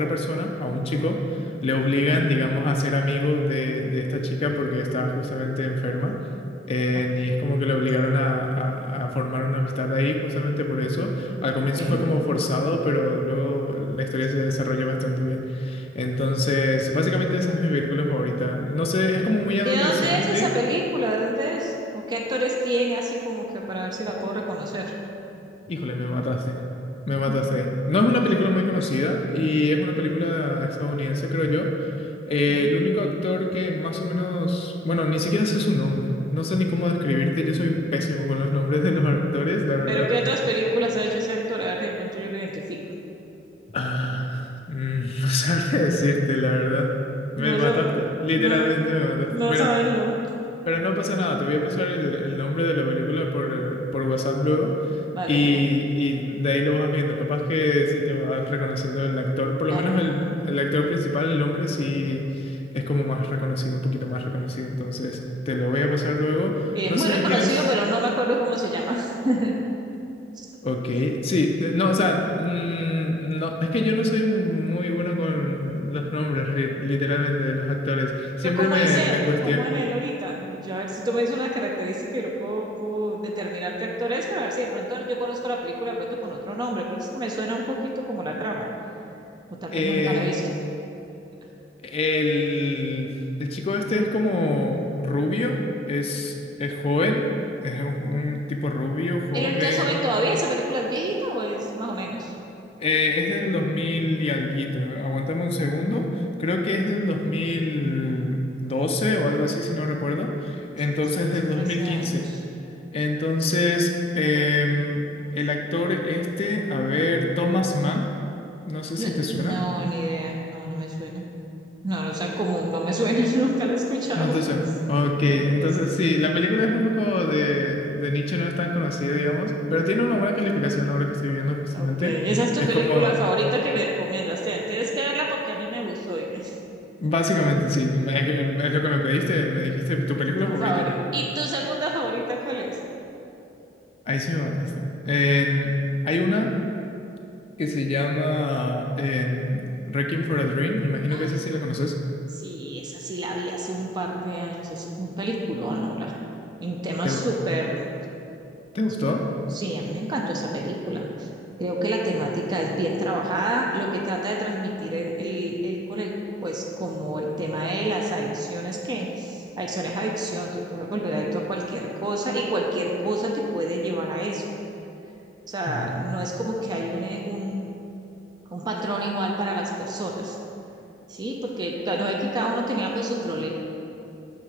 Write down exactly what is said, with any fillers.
persona, a un chico, le obligan, digamos, a ser amigo de, de esta chica porque estaba justamente enferma. Eh, y es como que le obligaron a, a, a formar una amistad ahí justamente por eso. Al comienzo fue como forzado, pero luego la historia se desarrolla bastante bien. Entonces, básicamente esa es mi película favorita. No sé, es como muy ¿De dónde es esa adolescente. película? ¿De dónde es? ¿O qué actores tiene así como que para ver si la puedo reconocer? Híjole, me mataste. Me mataste. No es una película muy conocida y es una película estadounidense, creo yo. Eh, el único actor que más o menos. Bueno, ni siquiera sé su nombre. No sé ni cómo describirte. Yo soy pésimo con los nombres de los actores, la ¿Pero qué verdad. otras películas ha hecho ese actor? A ver, de pronto yo lo identifico. Ah, mm, no sabría decirte, la verdad. Me No, mataste. sab- no, Literalmente me mataste. no Mira, saberlo. pero no pasa nada. Te voy a pasar el, el nombre de la película por, por WhatsApp luego. Y, Vale, y de ahí lo vas viendo. Capaz que sí te vas reconociendo el actor. Por lo menos vale. el, el actor principal, el hombre, sí es como más reconocido, un poquito más reconocido. Entonces te lo voy a pasar luego. Y es No muy sé quién reconocido, pero es. no me acuerdo cómo se llama. Ok, sí, no, o sea, mm, no, es que yo no soy muy bueno con los nombres, li- literalmente, de los actores. Pero Siempre ¿cómo me, es me él? ¿Cómo es él cuestiono. ahorita? Yo a ver si tú me dices una característica y lo puedo, puedo determinar qué actor es, para ver si de pronto yo conozco la película de pronto con otro nombre, porque es que me suena un poquito como la trama. O tal vez nunca la he visto. Eh, el, el chico este es como rubio, es, es joven, es un, un tipo rubio, ¿Él entonces joven. sabe todavía esa película es viejita o es más o menos? Eh, es del dos mil y alguito, aguántame un segundo, creo que es del dos mil doce o algo así si no recuerdo, entonces del Hace dos mil quince. años. Entonces, eh, el actor este, a ver, Thomas Mann, no sé si te suena. No, ni idea, no, no me suena. No, no sea común, no me suena, nunca lo he escuchado No te suena. jamás. Ok, entonces sí, la película es un poco de, de nicho, no es tan conocida, digamos, pero tiene una buena calificación ahora que estoy viendo Ok, justamente. esa es tu Es película como, favorita que me recomiendas. Te- Tienes que verla porque a mí me gustó. ¿Eh? básicamente sí, es, que- es lo que me pediste, me dijiste tu película Tu favorita. favorita. ¿Y tu segunda favorita cuál es? Ahí sí me mataste. Eh, hay una que se llama eh, Requiem for a Dream, imagino que esa sí la conoces. Sí, esa sí la vi hace un par de años. Es un peliculón, ¿no? La- Un tema ¿Te, súper. te gustó? Sí, a mí me encantó esa película. Creo que la temática es bien trabajada. Lo que trata de transmitir él, él- él con el, pues, como el tema de las adicciones, que adicción es adicción, tú puedes volver adicto a cualquier cosa y cualquier cosa te puede llevar a eso. O sea, no es como que hay un, un, un patrón igual para las personas, ¿sí? Porque claro, hay que cada uno tenía pues su problema.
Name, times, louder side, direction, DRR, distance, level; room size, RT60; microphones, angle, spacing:
voice 1, 0.0-6.1 6.7-20.5 25.7-26.6 27.1-40.1 43.7-46.9 47.4-49.7 50.7-65.2 65.5-67.6 70.6-79.6 89.7-90.3 91.8-93.1 93.4-95.6 95.9-97.2 97.6-100.0 102.8-112.3 112.9-115.0 115.3-118.1 118.7-119.6 124.2-132.1 132.6-133.2 137.0-141.0 144.1-145.7 146.0-146.5 147.6-152.0 157.0-157.2 158.7-159.2 175.7-175.9, left 2 dB, 35° left, 3 dB, 0.4 m, -24 dB
voice 2, 11.6-12.0 19.6-24.9 27.3-27.4 32.5-32.7 39.9-42.8 47.4-47.9 48.4-48.7 49.3-50.2 55.1-55.5 59.7-60.3 66.7-69.5 70.4-70.5 78.4-88.7 89.6-90.4 99.3-102.3 111.1-111.2 111.6-112.4 119.0-121.2 121.8-124.3 125.2-125.7 131.7-136.6 140.5-142.8 151.1-151.5 152.4-156.2 156.6-157.8 159.5-161.3 161.6-166.1 166.4-174.6 175.5-177.7 178.5-180.4 181.1-183.5, right 1 dB, 25° right, 0 dB, 0.5 m, -27 dB
7.5 x 3.6 x 4.7 m, 2.9 s
head